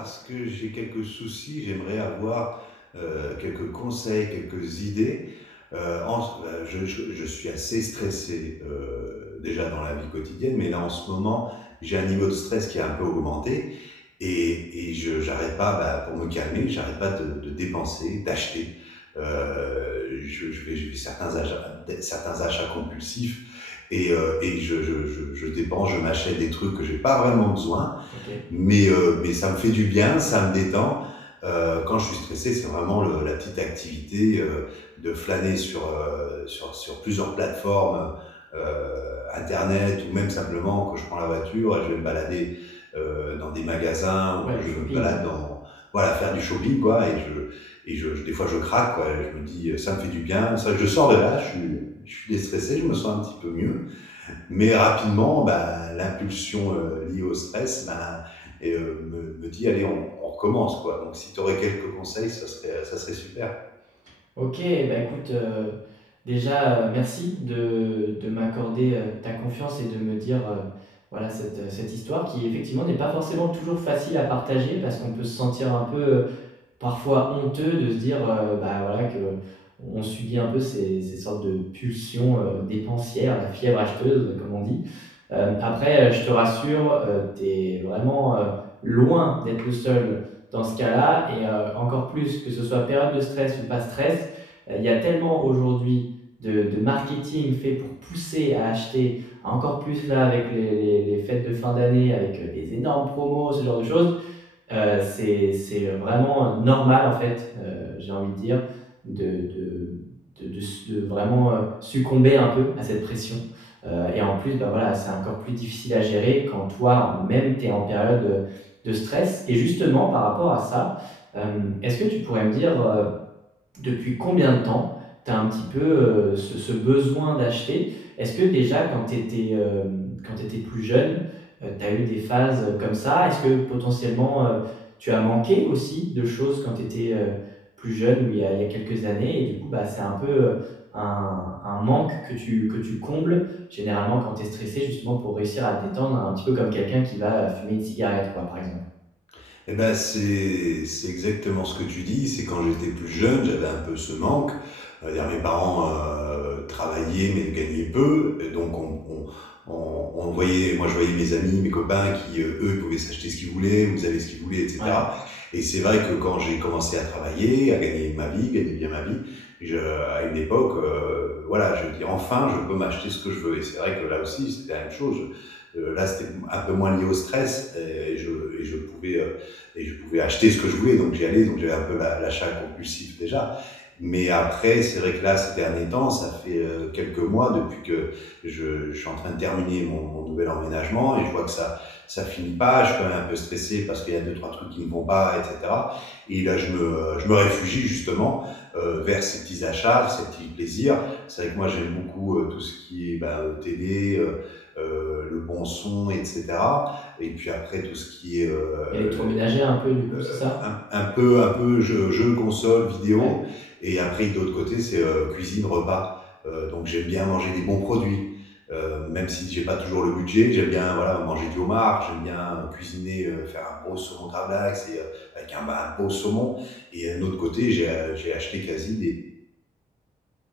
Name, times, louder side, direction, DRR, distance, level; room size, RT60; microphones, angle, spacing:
voice 1, 0.0-63.5 149.3-209.5 210.1-229.1, left 2 dB, 45° left, 0 dB, 0.6 m, -25 dB
voice 2, 44.4-45.2 64.4-65.7 66.2-70.6 71.1-76.4 76.8-79.4 79.8-88.5 88.8-90.2 90.5-96.0 96.4-104.4 104.7-108.6 109.0-110.0 110.4-118.6 118.8-123.1 123.7-124.9 125.3-134.7 135.0-137.3 137.8-140.5 140.9-143.4 143.7-148.8 164.8-165.0 208.9-210.6 213.1-213.3, right 1 dB, 55° right, -4 dB, 1.1 m, -23 dB
2.7 x 2.5 x 2.7 m, 0.83 s
cardioid pair, 80°, 15 cm